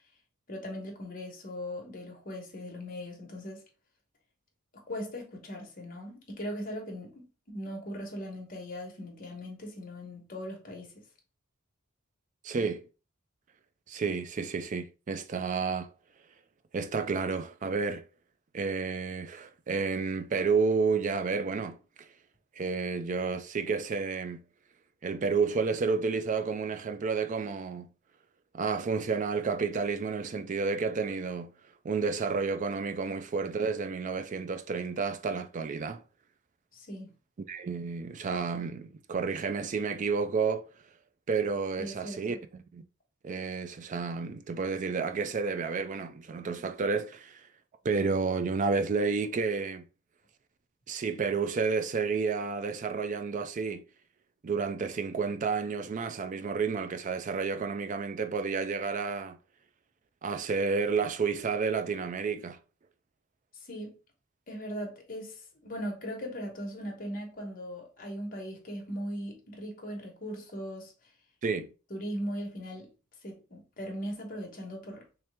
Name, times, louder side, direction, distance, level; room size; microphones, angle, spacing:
voice 1, 0.5-3.6 4.7-11.0 36.7-37.1 41.8-42.4 63.6-64.0 64.5-70.9 71.9-72.9 73.2-75.0, equal, 45° left, 1.1 m, -39 dB
voice 2, 12.4-12.9 13.9-15.9 16.7-18.1 18.5-21.8 22.6-24.5 25.0-27.9 28.5-31.6 31.8-36.0 37.5-40.7 41.3-42.4 42.7-42.8 43.2-47.4 47.8-49.9 50.9-53.9 54.4-59.4 60.2-62.6 71.4-71.7, right 5 dB, 40° right, 0.4 m, -30 dB
3.2 x 2.9 x 3.4 m
head